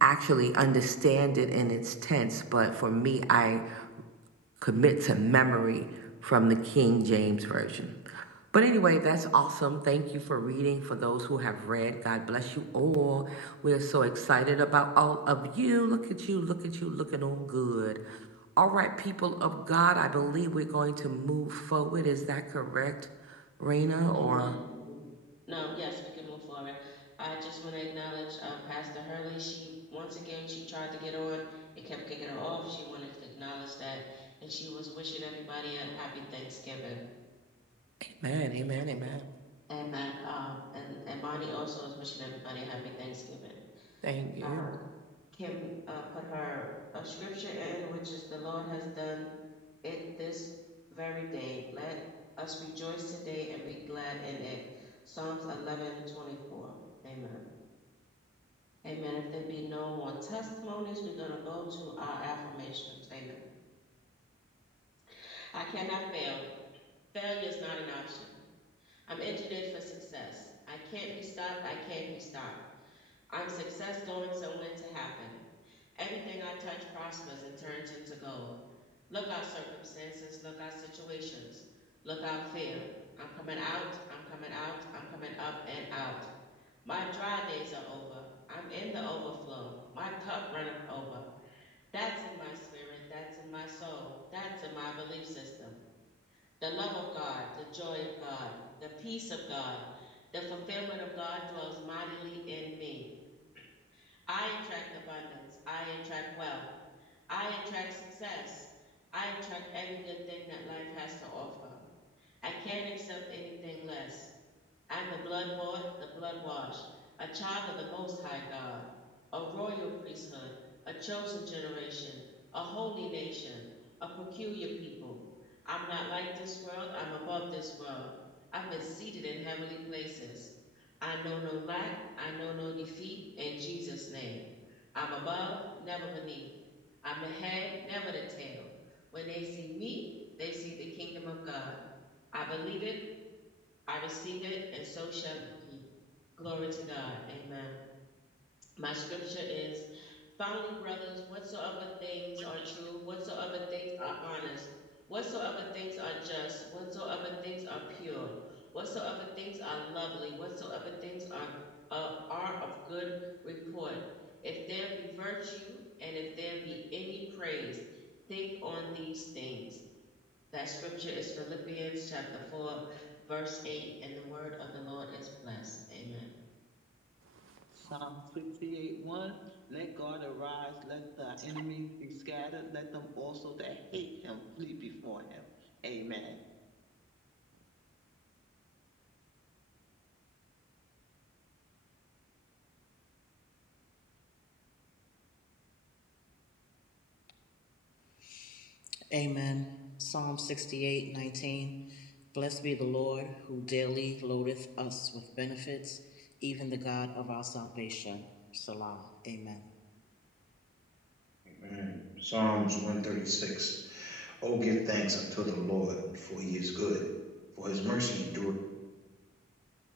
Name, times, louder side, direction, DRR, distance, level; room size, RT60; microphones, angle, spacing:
voice 1, 0.0-3.9 4.6-8.2 8.5-18.2 18.6-23.0 23.3-24.5 38.0-39.2 44.0-44.7, right 4 dB, 85° right, 11 dB, 0.6 m, -28 dB
voice 2, 24.1-25.1 25.5-37.0 39.0-39.1 39.7-44.0 44.4-44.8 45.3-49.3 49.8-50.5 50.9-52.0 52.4-56.8 57.0-57.4 58.8-63.4 65.1-66.4 67.1-68.4 68.8-72.6 72.8-78.5 79.1-81.6 82.0-82.9 83.2-86.3 86.9-95.8 96.6-103.1 103.5-106.7 107.0-108.7 109.1-111.9 112.2-114.3 114.9-116.9 117.2-118.8 119.3-120.5 120.8-122.2 122.5-123.6 124.0-125.2 125.6-128.1 128.5-130.5 130.8-134.4 134.7-136.5 137.0-138.7 139.1-140.1 140.4-141.8 142.3-143.0 143.9-145.8 146.4-147.8 148.8-154.7 155.1-161.6 161.9-164.0 164.4-169.8 170.5-176.3, left 2 dB, ahead, -7 dB, 2.2 m, -41 dB
voice 3, 177.7-186.4, right 2 dB, 70° right, 3 dB, 1.0 m, -43 dB
voice 4, 198.2-198.7 199.1-199.7 200.0-208.3 208.5-209.7, left 4 dB, 45° left, 7 dB, 0.6 m, -37 dB
voice 5, 211.5-217.0 217.6-218.5, equal, 15° right, -2 dB, 1.7 m, -34 dB
11.5 x 6.2 x 6.9 m, 1.3 s
head